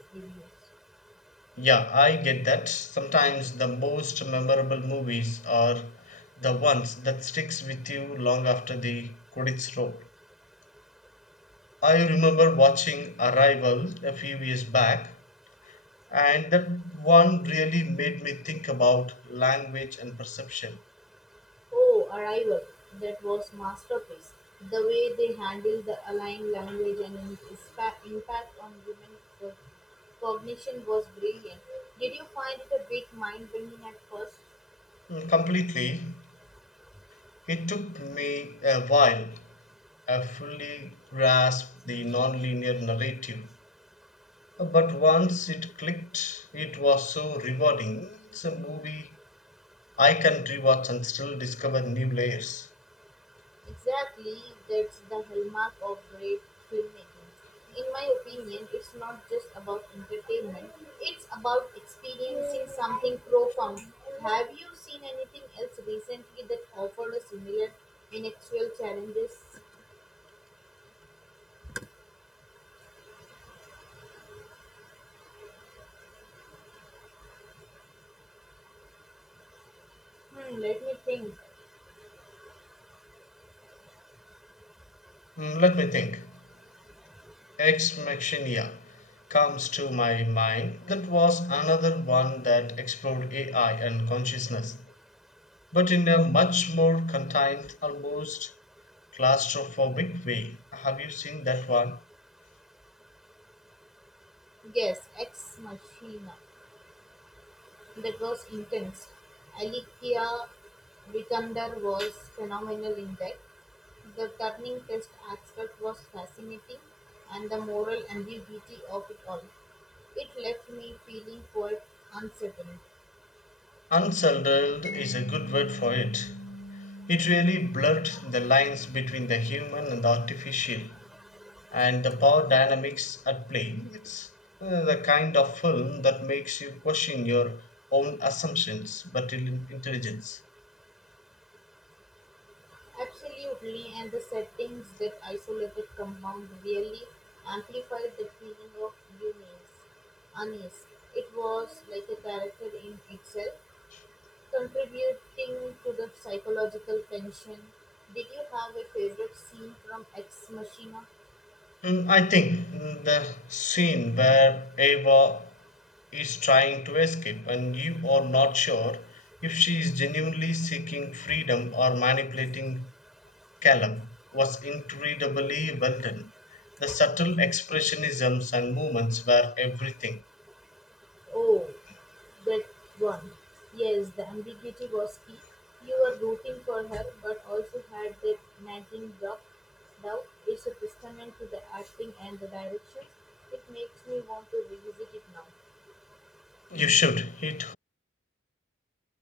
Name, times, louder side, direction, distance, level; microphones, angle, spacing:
voice 1, 1.6-10.0 11.8-15.2 16.1-20.8 35.1-36.2 37.5-39.4 40.1-43.5 44.6-49.2 50.0-52.7 85.4-86.3 87.6-88.8 89.3-94.8 95.7-98.5 99.1-102.0 123.9-126.3 127.1-131.0 131.7-134.3 134.6-137.6 137.9-140.4 161.8-165.5 166.1-169.1 169.4-172.9 173.6-176.3 176.8-180.2 196.7-197.8, left 3 dB, 45° left, 6.1 m, -25 dB
voice 2, 21.7-22.6 22.9-24.0 24.6-27.4 27.8-28.7 29.4-29.5 30.2-34.3 53.9-55.9 56.2-56.4 56.7-56.9 57.8-60.7 61.0-61.7 62.0-65.2 65.6-67.7 68.1-69.3 80.3-81.3 104.7-105.3 105.6-106.3 108.0-108.9 109.5-110.5 111.1-112.1 112.4-113.3 114.2-116.6 117.3-118.6 118.9-119.4 120.2-121.8 122.1-122.8 143.0-147.0 147.5-148.9 149.2-149.3 150.3-150.7 151.1-153.0 153.3-153.5 154.5-157.6 158.2-159.3 159.5-160.2 160.5-161.0 181.3-181.7 182.4-182.6 183.0-183.2 183.7-185.4 185.8-187.7 187.9-189.4 190.0-190.6 191.0-192.8 193.7-194.6, equal, ahead, 3.4 m, -33 dB
Mallet percussion, 124.8-131.6, left 1 dB, 65° left, 7.6 m, -44 dB
head